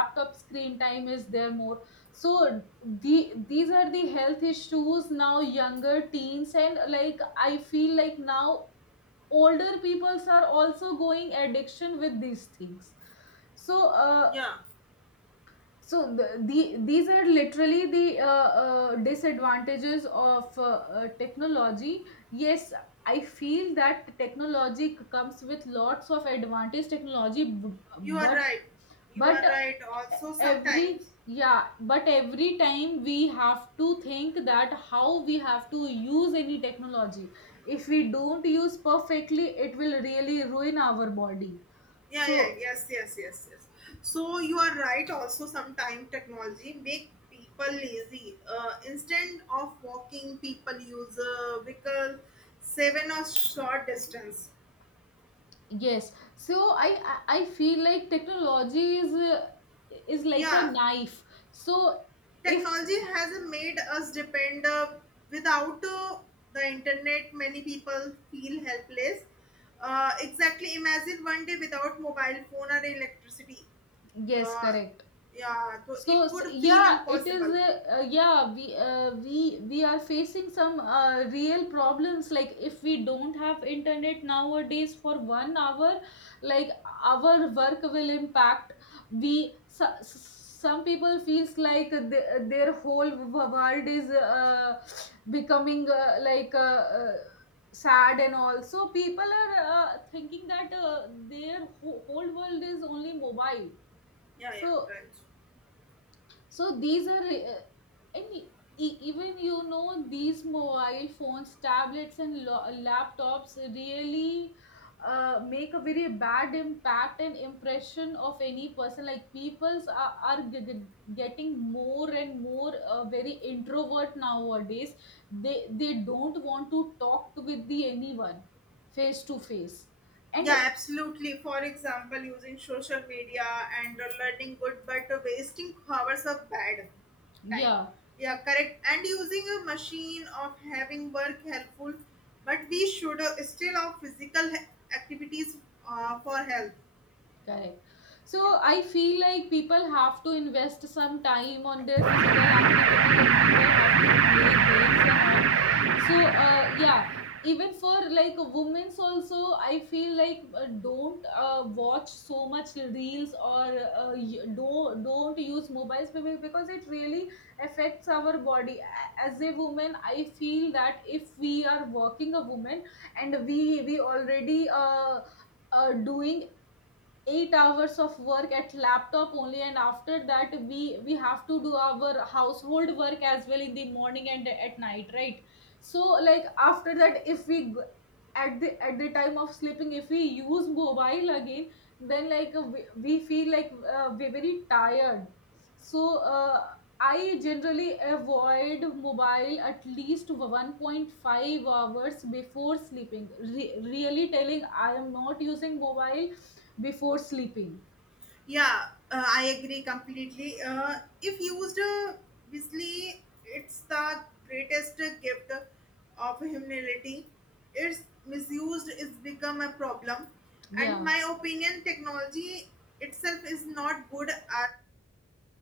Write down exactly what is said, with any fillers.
laptop screen time is there more. So the these are the health issues now, younger teens, and like I feel like now older peoples are also going addiction with these things. So uh, Yeah. so the, the these are literally the uh, uh, disadvantages of uh, uh, technology. Yes, I feel that technology comes with lots of advantage technology, b- You are but right. You but are right. Also, every sometimes. yeah but every time we have to think that how we have to use any technology. If we don't use perfectly, it will really ruin our body. Yeah, yeah, So yes, yes, yes, yes. So you are right. Also, sometimes technology make people lazy. Uh, instead of walking, people use a vehicle, seven or short distance. yes, so i i I feel like technology is uh, is like a Yeah, knife. So if technology has made us depend. Uh, without uh, the internet, many people feel helpless. Uh, exactly. Imagine one day without mobile phone or electricity. yes, Uh, correct. yeah, so So, it so would feel yeah, it is impossible. uh, uh, yeah, we uh, we we are facing some uh, real problems. Like if we don't have internet nowadays for one hour, like our work will impact. We so, some people feels like the, their whole w- world is uh, becoming uh, like uh, uh, sad, and also people are uh, thinking that uh, their whole whole world is only mobile. Yeah, yeah, So right. so these are uh, and e- e- even you know these mobile phones, tablets, and lo- laptops really uh, make a very bad impact and impression of any person. Like people's are, are g- g- getting more and more uh, very introvert nowadays. They they don't want to talk with the anyone face to face. And Yeah, absolutely. For example, using social media and uh, learning good, but uh, wasting hours of bad time. yeah, Yeah, correct. And using a machine of having work helpful, but we should uh, still have physical he- activities uh, for health. correct. Yeah. So I feel like people have to invest some time on their physical activity, and people have to play games and all. So uh, yeah, even for like women's also, I feel like uh, don't uh, watch so much reels, or uh, y- don't don't use mobiles, be- because it really affects our body. A- As a woman, I feel that if we are working a woman, and we we already uh, uh, doing eight hours of work at laptop only, and after that we we have to do our household work as well in the morning and at night, right? So like after that, if we g- at the at the time of sleeping, if we use mobile again, then like uh, we, we feel like uh, we're very tired. So uh, I generally avoid mobile at least one point five hours before sleeping. Re- really telling, I am not using mobile before sleeping. Yeah, uh, I agree completely. Uh, if used uh, wisely, it's the greatest gift of humanity. It's misused, it's become a problem. And Yeah, my opinion, technology itself is not good at.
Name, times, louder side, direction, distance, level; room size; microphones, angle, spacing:
voice 1, 0.0-1.8 2.2-8.6 9.3-12.8 13.6-14.4 15.9-28.4 29.2-29.6 30.4-30.9 31.3-37.3 37.7-41.6 42.3-42.5 55.7-59.5 59.9-61.1 61.6-62.0 62.5-62.6 74.1-74.9 76.1-88.6 88.9-89.5 89.8-90.0 90.6-97.3 97.7-103.7 104.6-104.9 106.5-107.6 108.1-108.4 108.8-114.5 114.8-128.4 129.0-129.7 130.3-130.6 137.4-137.9 147.5-147.7 148.3-157.1 157.4-175.2 175.7-176.5 177.3-185.3 185.9-187.9 188.3-191.7 192.0-195.3 195.9-196.7 197.0-206.3 206.8-207.8 220.7-221.1, left 2 dB, 55° left, 1.7 m, -27 dB
voice 2, 28.0-28.6 29.2-30.9 42.1-43.3 43.8-47.0 47.6-52.2 52.8-54.4 60.4-60.7 62.4-65.0 65.3-66.2 66.5-69.2 69.8-73.1 74.4-74.8 75.3-77.6 104.4-105.0 130.4-136.9 137.5-137.7 138.2-142.0 142.5-144.6 144.9-145.5 145.9-146.7 208.5-212.2 212.5-213.1 213.5-213.6 213.9-214.2 214.5-215.6 216.2-217.2 217.7-218.0 218.3-220.3 220.8-222.6 223.0-224.7, equal, 5° right, 0.9 m, -32 dB
sound 1, 152.0-157.4, right 7 dB, 75° right, 0.7 m, -21 dB
9.2 x 5.0 x 5.7 m
head